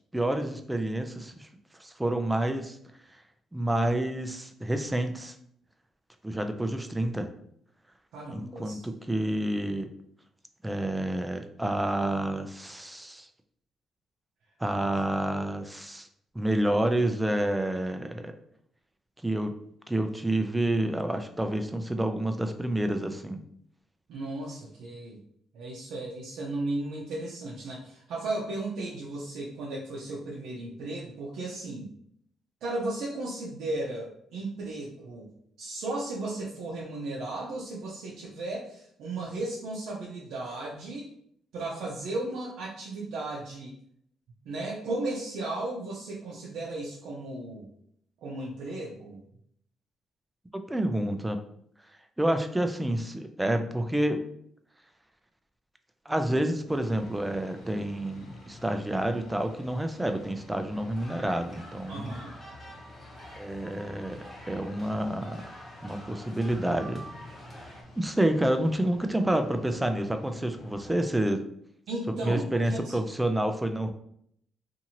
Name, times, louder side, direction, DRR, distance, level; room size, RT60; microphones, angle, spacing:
voice 1, 0.1-1.5 1.8-2.8 3.5-5.4 6.2-7.3 8.3-9.9 10.6-13.3 14.6-16.1 16.3-18.3 19.2-19.6 19.9-23.4 50.5-51.4 52.2-54.3 56.1-62.1 63.4-65.4 65.8-67.0 68.0-71.4 72.2-73.9, right 1 dB, 10° right, 6 dB, 0.4 m, -29 dB
voice 2, 8.1-8.8 24.1-25.2 25.5-31.9 32.6-35.3 35.6-41.1 41.5-43.8 44.4-47.7 48.2-49.2 61.9-62.3 71.9-73.0, right 2 dB, 80° right, -4 dB, 0.5 m, -35 dB
Wooden coaster, 56.7-71.0, left 1 dB, 65° left, 1.1 m, -50 dB
sound 1, 60.7-67.8, equal, 20° left, 0.9 m, -48 dB
2.7 x 2.6 x 2.8 m, 0.69 s
cardioid pair, 90°, 0 cm